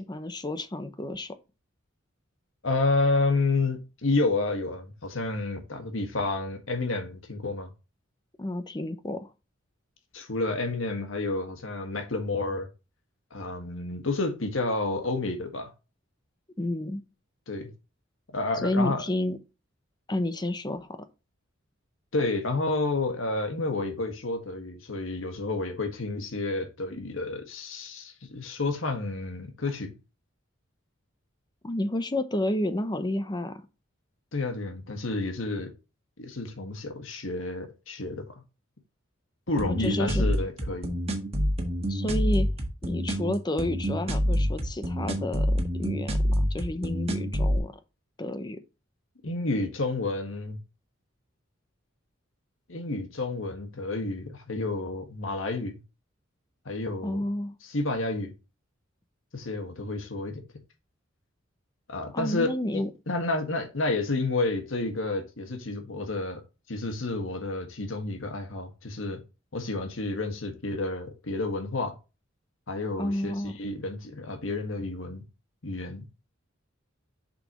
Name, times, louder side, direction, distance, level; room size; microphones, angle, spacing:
voice 1, 0.0-1.3 8.4-9.3 16.6-17.0 18.6-19.4 20.1-20.9 31.6-33.6 39.8-40.2 41.9-42.5 42.9-47.7 48.2-48.6 57.0-57.6 62.1-62.9 73.0-73.6, left 1 dB, 20° left, 0.7 m, -30 dB
voice 2, 2.6-7.7 10.1-12.7 13.3-15.7 17.5-17.7 18.3-19.0 22.1-29.9 34.3-35.7 36.2-38.2 39.5-40.9 49.2-50.6 52.7-55.8 56.6-57.2 57.6-58.3 59.3-60.4 61.9-62.5 62.7-66.4 66.7-69.2 69.5-71.9 72.7-75.2 75.6-76.0, left 2 dB, 70° left, 1.8 m, -30 dB
sound 1, 39.6-47.6, equal, 30° right, 1.6 m, -27 dB
7.2 x 6.2 x 3.0 m
head